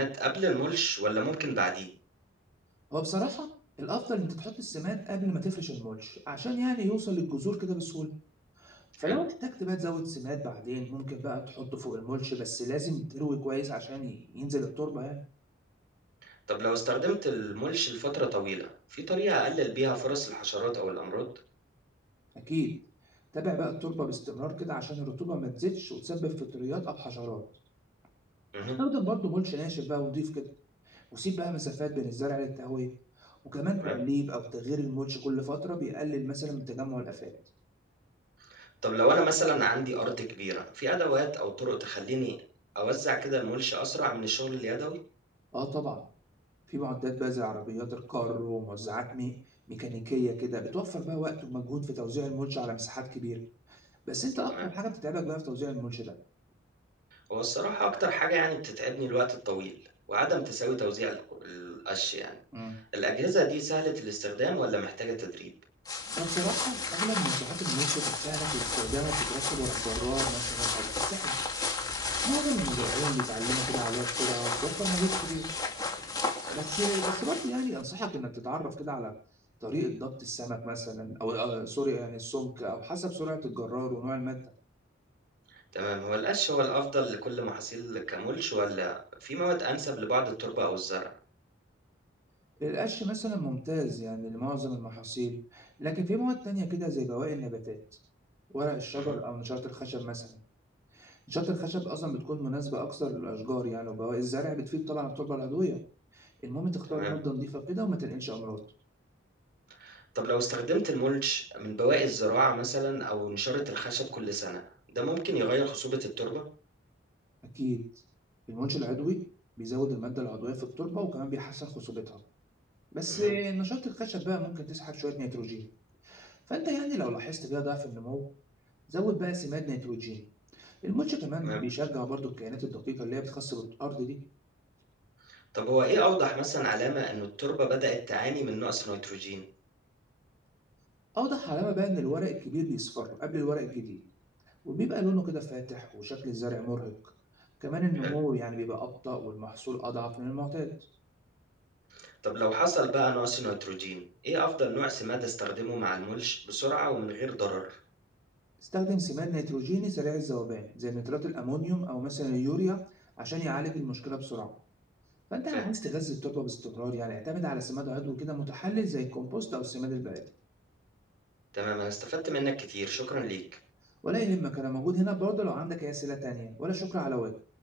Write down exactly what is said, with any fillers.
قبل المُلش والّا ممكن بعديه؟ هو بصراحة الأفضل إن أنت تحط السماد قبل ما تفرش المulch عشان يعني يوصل للجذور كده بسهولة، فلو حلو. احتجت بقى تزود سماد بعدين ممكن بقى تحطه فوق المulch بس لازم تروي كويس عشان ي- ينزل التربة يعني. طب لو استخدمت المُلش لفترة طويلة، في طريقة أقلل بيها فرص الحشرات أو الأمراض؟ أكيد، تابع بقى التربة باستمرار كده عشان الرطوبة ما تزيدش وتسبب فطريات أو حشرات. اهم. استخدم برضه ملش ناشف بقى ونضيف كده، وسيب بقى مسافات بين الزرع للتهوية، وكمان تمام. تقليب أو تغيير الملش كل فترة بيقلل مثلا من تجمع الآفات. طب لو أنا مثلًا عندي أرض كبيرة، في أدوات أو طرق تخلّيني أوزّع كده المُلش أسرع من الشغل اليدوي؟ اه طبعا، في معدات بقى زي عربيات الكار وموزعات مي... ميكانيكية كده بتوفر بقى وقت ومجهود في توزيع الملش على مساحات كبيرة. بس انت اكتر تمام. حاجة بتتعبك بقى في توزيع الملش ده؟ هو الصراحة أكتر حاجة يعني بتتعبني الوقت الطويل، وعدم تساوي توزيع ال القش يعني. مم. الأجهزة دي سهلة الاستخدام والّا محتاجة تدريب؟ وبصراحة أغلب منتجات الملش بتساعدك باستخدامها بتتركب ورا الجرار مثلا أو بتتسحب. معظم المزارعين بيتعلموا كده عليها بسرعة وبتوفر مجهود كبير. بس بس برضه يعني أنصحك إنك تتعرف كده على طريقة ضبط السمك مثلا أو آه سوري يعني السمك أو حسب سرعة الجرار ونوع المادة. تمام. هو القش هو الأفضل لكل محاصيل كمُلش والّا في مواد أنسب لبعض التربة أو الزرع؟ القش مثلا ممتاز يعني لمعظم المحاصيل، لكن في مواد تانية كده زي بواقي النباتات، ورق اهم. الشجر أو نشاط الخشب مثلا. نشاط الخشب أصلا بتكون مناسبة أكثر للأشجار يعني، وبواقي الزرع بتفيد طبعا التربة العضوية. المهم تختار تمام. مادة نظيفة كده وما تنقلش أمراض. طب لو استخدمت المُلش من بواقي الزراعة مثلًا أو نشارة الخشب كل سنة، ده ممكن يغيّر خصوبة التربة؟ أكيد، الملش العضوي بيزود المادة العضوية في التربة وكمان بيحسن خصوبتها، بس اهم. نشاط الخشب بقى ممكن تسحب شوية نيتروجين. فأنت يعني لو لاحظت كده ضعف النمو زود بقى سماد نيتروجين. الملش كمان تمام. بيشجع برضو الكائنات الدقيقة اللي هي بتخصب الأرض دي. طب هو إيه أوضح مثلًا علامة إنه التربة بدأت تعاني من نقص نيتروجين؟ أوضح علامة بقى إن الورق الكبير بيصفر قبل الورق الجديد، وبيبقى لونه كده فاتح وشكل الزرع مرهق. كمان حلو. النمو يعني بيبقى أبطأ والمحصول أضعف من المعتاد. طب لو حصل بقى نقص نيتروجين، إيه أفضل نوع سماد أستخدمه مع المُلش بسرعة ومن غير ضرر؟ استخدم سماد نيتروجيني سريع الذوبان زي نترات الأمونيوم أو مثلا اليوريا عشان يعالج المشكلة بسرعة. فأنت لو فاهم. عايز تغذي التربة باستمرار يعني اعتمد على سماد عضوي كده متحلل زي الكompost أو السماد البلدي. تمام، أنا استفدت منّك كتير، شكرًا ليك. ولا يهمك، أنا موجود هنا برضه لو عندك أي أسئلة تانية، ولا شكر على واجب.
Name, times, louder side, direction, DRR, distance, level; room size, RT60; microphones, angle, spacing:
voice 1, 0.0-1.9 9.0-9.2 16.2-21.2 28.5-28.8 33.8-33.9 38.5-42.4 42.8-45.0 54.5-54.7 57.3-59.7 60.1-62.3 62.6-65.5 72.8-73.0 76.4-76.6 85.7-89.0 89.2-91.1 99.0-99.2 106.9-107.1 109.8-116.4 123.1-123.3 131.4-131.6 135.3-139.4 148.0-148.1 151.9-157.8 165.5-165.6 171.5-173.4, right 2 dB, 55° right, 4 dB, 5.5 m, -30 dB
voice 2, 2.9-3.5 3.8-8.1 8.6-15.2 22.5-22.7 23.3-27.4 28.6-30.4 30.9-32.9 33.2-37.3 45.5-46.0 46.7-49.3 49.7-53.4 53.7-53.8 54.1-56.1 62.5-62.8 66.2-71.3 71.9-75.4 76.5-79.1 79.6-84.4 92.6-97.8 98.5-100.4 100.9-105.8 106.1-108.6 117.5-117.8 118.5-119.2 119.6-122.2 122.9-125.7 126.0-128.2 128.9-130.2 130.5-134.2 141.1-144.0 144.6-146.9 147.6-150.7 158.7-162.8 163.2-164.5 165.3-170.2 174.0-177.3, right 1 dB, 15° right, -1 dB, 4.2 m, -33 dB
Walking in the woods, 65.9-77.8, left 3 dB, 20° left, 2.8 m, -33 dB
27.0 x 10.5 x 3.5 m, 0.39 s
head